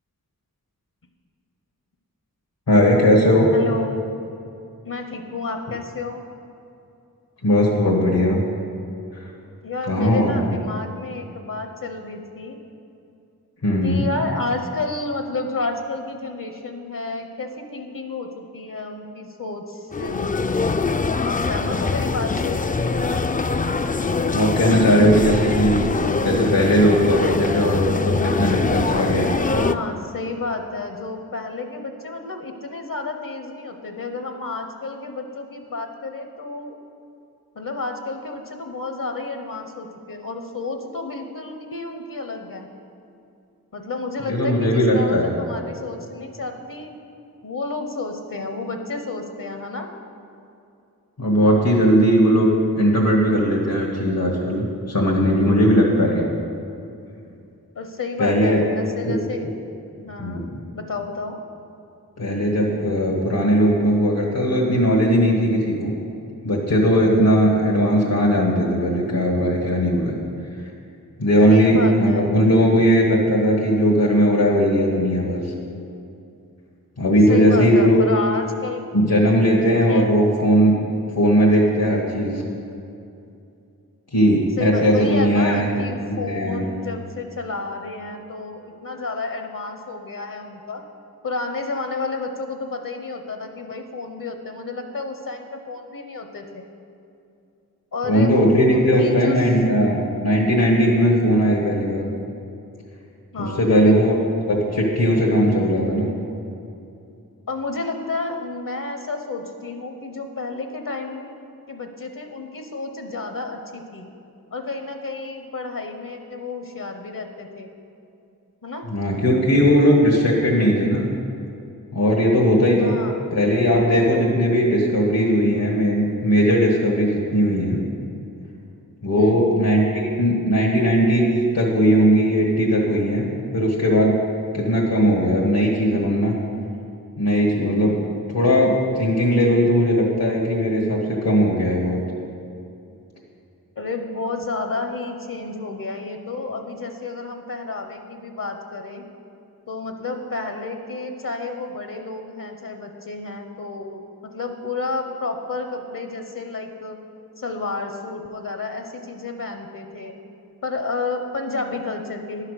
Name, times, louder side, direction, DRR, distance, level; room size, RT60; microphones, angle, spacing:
voice 1, 2.7-3.5 7.4-8.4 9.1-9.2 9.9-10.6 13.6-14.1 24.3-25.9 26.2-29.3 44.3-45.4 51.2-52.5 52.8-56.2 58.2-58.6 60.2-60.5 62.2-65.9 66.4-70.2 71.2-75.4 77.0-78.0 78.9-80.7 81.1-82.4 84.1-85.8 86.1-86.6 98.0-102.1 103.4-104.1 104.5-106.1 118.9-121.1 121.9-123.0 123.3-127.8 129.0-133.3 133.5-134.1 134.5-136.3 137.2-138.0 138.3-142.0, equal, 85° left, -3 dB, 1.4 m, -18 dB
voice 2, 3.5-4.2 4.8-6.2 9.6-12.6 13.8-20.3 20.7-23.3 29.4-36.8 37.5-42.7 43.7-47.0 47.4-49.9 57.8-59.5 60.0-60.5 60.7-61.4 71.5-72.3 77.3-79.1 79.9-80.1 84.6-90.8 91.2-96.7 97.9-98.4 98.7-99.4 103.3-104.3 107.5-111.4 111.7-114.1 114.5-117.7 118.6-118.9 122.8-123.5 129.2-129.5 143.8-149.1 149.7-157.0 157.4-160.2 160.6-162.4, left 3 dB, 65° left, 5 dB, 0.9 m, -31 dB
sound 1, 19.9-29.8, left 4 dB, 25° left, 0.3 m, -23 dB
10.5 x 5.7 x 6.5 m, 2.6 s
wide cardioid pair, 40°, 36 cm